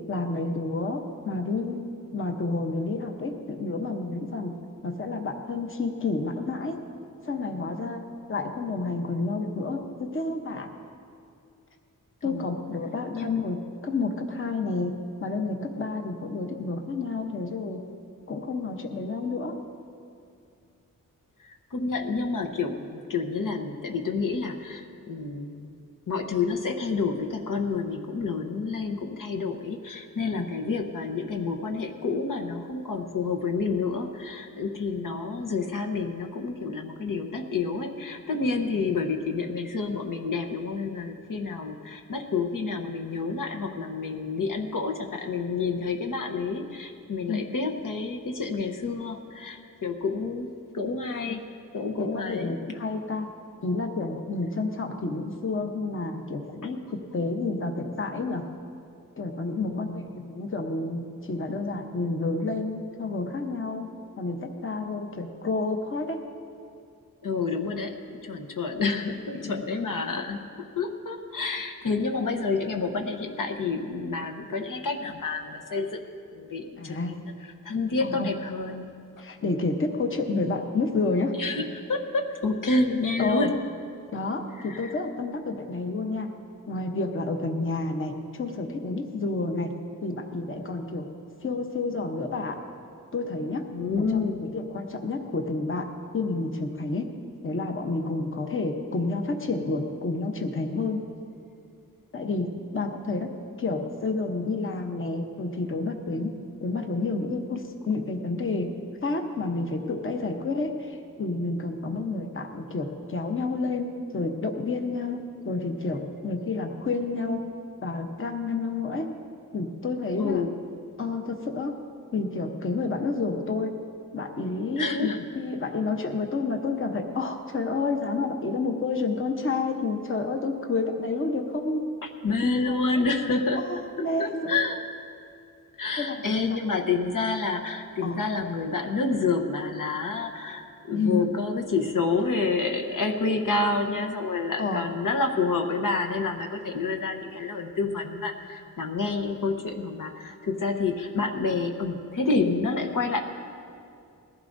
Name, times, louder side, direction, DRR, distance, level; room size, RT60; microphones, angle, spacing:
voice 1, 0.1-4.5 4.8-6.8 7.2-10.7 12.2-14.9 15.2-17.8 18.3-19.6 30.3-30.5 47.3-47.4 51.3-51.4 52.0-53.3 53.6-58.4 59.2-63.9 64.2-66.3 69.4-69.7 76.8-77.1 77.7-77.8 78.0-78.3 79.2-81.3 83.2-83.5 84.1-86.3 86.7-89.7 90.0-91.1 91.4-92.6 93.1-93.7 93.9-94.0 94.4-95.9 96.1-97.1 97.4-101.0 102.1-103.3 103.6-106.3 106.6-108.7 109.0-117.4 117.8-119.1 119.5-120.4 121.0-121.8 122.1-123.8 124.1-131.9 132.4-133.0 133.6-134.5 136.0-136.4 138.0-138.2 140.9-141.2 144.6-144.8, left 3 dB, 40° left, 4 dB, 1.0 m, -30 dB
voice 2, 13.1-13.5 21.4-25.7 26.1-50.5 50.7-51.4 51.7-52.6 59.6-60.0 67.2-76.0 76.3-78.9 81.4-83.5 84.6-85.0 93.7-94.4 111.9-112.1 120.2-120.6 124.8-125.2 132.2-133.6 134.2-134.8 135.8-153.2, left 4 dB, 70° left, 4 dB, 1.0 m, -29 dB
20.5 x 15.0 x 2.6 m, 2.4 s
wide cardioid pair, 130°, 33 cm